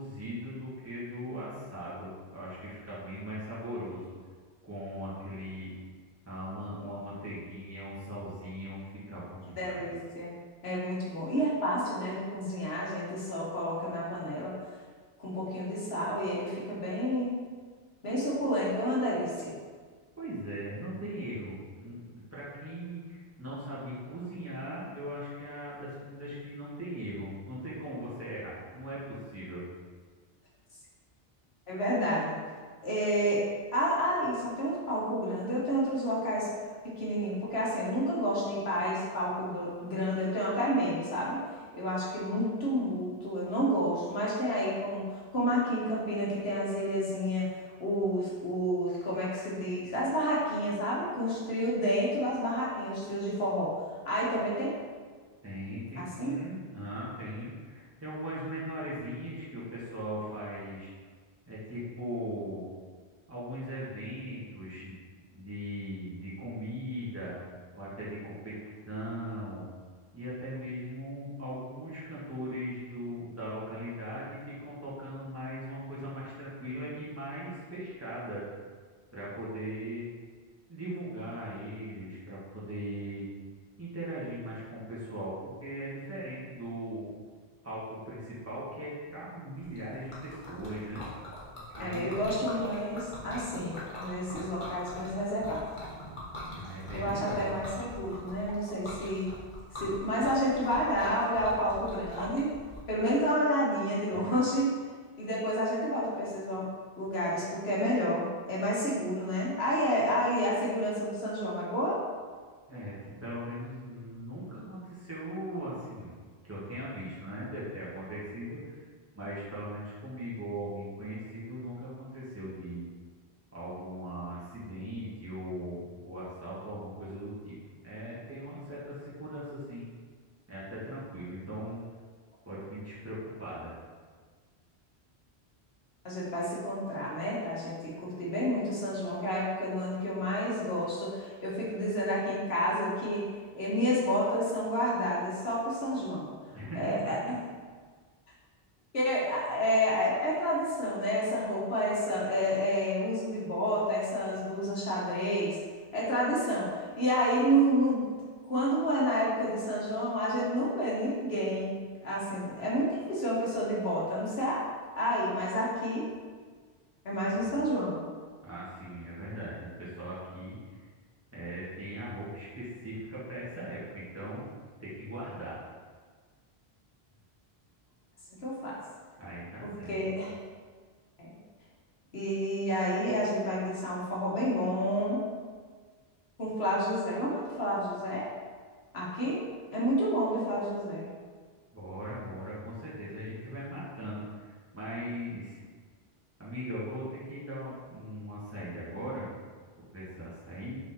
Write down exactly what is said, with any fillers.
cozido do que do assado. Eu acho que fica bem mais saboroso. Com aquele, ah, uma, uma manteiguinha, um salzinho, fica bom Que demais. delícia. É muito bom. E é fácil, né, de cozinhar. A gente só coloca na panela com um pouquinho de sal e ele fica bem, bem suculento. É uma delícia. Pois é, não tem erro. Para quem não sabe cozinhar, eu acho que é uma das comidas que não tem erro. Não tem como você errar. Não é possível. É verdade. É, a- ali só tem um palco grande, eu tenho outros locais pequenininhos, porque assim, eu nunca gosto de ir para esse palco gr- grande, eu tenho até medo, sabe? Eu acho que é muito tumulto, eu não gosto, mas tem aí, como, como aqui em Campina, que tem as ilhazinhas, os, os, como é que se diz? As barraquinhas, sabe? Com os trios dentro das barraquinhas, os trios de forró. Aí também tem Tem, tem assim? sim. Ah, tem. Tem algumas menorzinhas que o pessoal faz. É tipo alguns eventos de, de comida, ou até de competição, e até mesmo alguns cantores do, da localidade ficam tocando mais uma coisa mais tranquila e mais fechada, para poder divulgar eles, para poder interagir mais com o pessoal, porque é diferente do palco principal que é para milhares de pessoas, né? Aí É, eu gosto mais assim, nesses locais mais reservados. ah, é Eu acho até verdade. mais seguro, né? Não sei se, se... Mas a gente vai lá, olhar o palco grande, pelo menos dar uma olhadinha de longe, e depois a gente volta para esses lu- lugares, porque é melhor, é mais seguro, né? Aí, é, aí a segurança do São João é boa? É, pelo menos nunca aconteceu assim, que eu tenha visto, né? Deve ter acontecido, mas pelo menos comigo ou alguém conhecido nunca aconteceu de algum acidente ou, ou assalto ou alguma coisa do tipo. É, tem uma certa segurança sim, é até tranquilo, então pode vir despreocupada. A gente vai se encontrar, né? Pra gente curtir bem muito o São João, que é a época do ano que eu mais gosto. Eu fico dizendo aqui em casa que eh, minhas botas são guardadas só para o São João. É, Porque é, é, é tradição, né? Essa roupa, essa é, é, uso de bota, essas blusas xadrez, é tradição. E aí, no- no- quando é na época de São João, a gente não vê ninguém, assim, é muito difícil uma pessoa de bota, não sei a- aí, mas aqui é mais no São João. Ah, sim, é verdade. O pessoal aqui é, tem a roupa específica para essa época, então tem que guardar. Assim que eu faço. Aí tá certo. Porque, e aí a gente vai dançar um forró bem bom, com Flávio José. Vamos de Flávio José? Aqui é muito bom de Flávio José. Bora, bora, com certeza a gente vai marcando. Mas, amiga, eu vou ter que dar uma saída agora. Vou precisar sair.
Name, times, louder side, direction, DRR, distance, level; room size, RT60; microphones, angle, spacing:
voice 1, 0.0-4.1 4.7-5.7 6.3-9.8 20.2-29.6 55.4-60.9 61.5-62.6 63.3-64.9 65.3-67.4 67.7-68.6 68.9-69.6 70.1-78.4 79.1-80.1 80.7-83.2 83.8-87.2 87.6-91.0 91.5-92.2 96.1-96.2 96.5-97.6 104.1-104.3 112.7-116.1 116.4-118.8 119.1-122.9 123.5-127.6 127.8-129.9 130.5-131.8 132.5-133.7 146.5-147.3 167.5-167.6 168.4-170.8 171.3-174.5 174.8-175.6 179.2-180.1 191.7-195.6 196.4-199.3 199.9-200.8, equal, 15° right, -9 dB, 1.9 m, -39 dB
voice 2, 9.6-10.3 10.6-14.5 15.2-17.3 18.0-19.6 31.7-32.4 32.8-33.4 33.7-41.4 41.7-47.5 47.8-53.7 54.1-54.8 56.0-56.4 91.8-95.7 96.9-99.3 99.8-102.6 102.9-104.8 105.2-106.7 107.0-112.0 136.1-143.2 143.5-146.3 146.7-147.2 148.9-155.6 155.9-158.0 158.5-164.6 165.0-166.1 167.1-168.0 178.4-178.7 179.6-180.3 181.2-181.3 182.1-185.2 186.4-188.3 188.9-189.4 189.7-191.1, equal, 75° left, -6 dB, 1.7 m, -30 dB
Liquid, 89.6-102.8, left 1 dB, 50° left, 1.5 m, -43 dB
5.8 x 4.1 x 4.4 m, 1.5 s
omnidirectional pair, 1.1 m